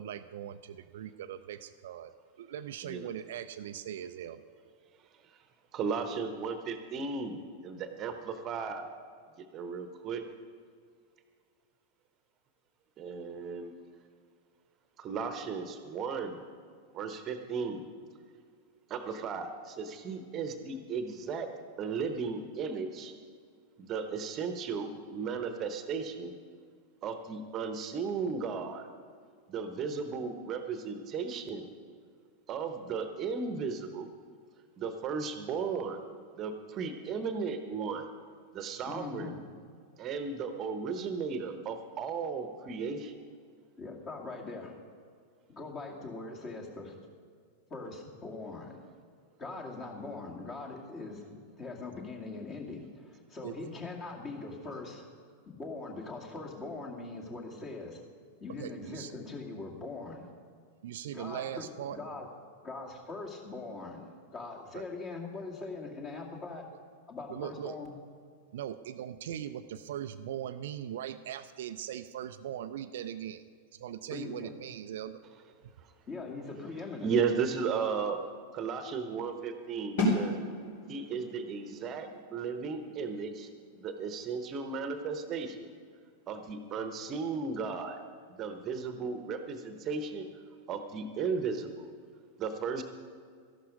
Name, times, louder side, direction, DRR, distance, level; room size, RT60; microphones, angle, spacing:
voice 1, 0.0-2.1 2.4-4.4 53.4-53.7 58.6-59.1 60.8-62.0 64.7-64.8 67.3-67.8 68.5-73.4 73.8-75.2, right 10 dB, 55° right, 10 dB, 0.4 m, -40 dB
voice 2, 5.7-8.9 9.4-10.2 13.0-13.7 15.0-16.4 16.9-17.9 18.9-21.5 21.8-23.1 23.8-26.3 27.0-28.8 29.5-31.7 32.5-34.1 34.8-36.0 36.4-38.1 38.5-39.3 40.0-43.1 77.0-78.2 78.5-80.3 80.9-83.5 83.8-85.7 86.3-88.0 88.3-90.3 90.7-91.9 92.4-92.8, right 5 dB, 30° right, 8 dB, 1.0 m, -35 dB
voice 3, 38.9-39.4 43.8-44.7 45.5-46.9 47.7-48.8 49.4-55.0 55.5-58.0 58.4-60.3 61.1-62.3 62.6-66.6 67.1-67.9 74.1-74.5 76.1-77.1, left 3 dB, 30° left, 0 dB, 2.3 m, -41 dB
sound 1, 80.0-85.7, left 1 dB, 55° left, 2.8 m, -36 dB
13.5 x 11.5 x 5.2 m, 2.1 s
figure-of-eight pair, 90°, 0 cm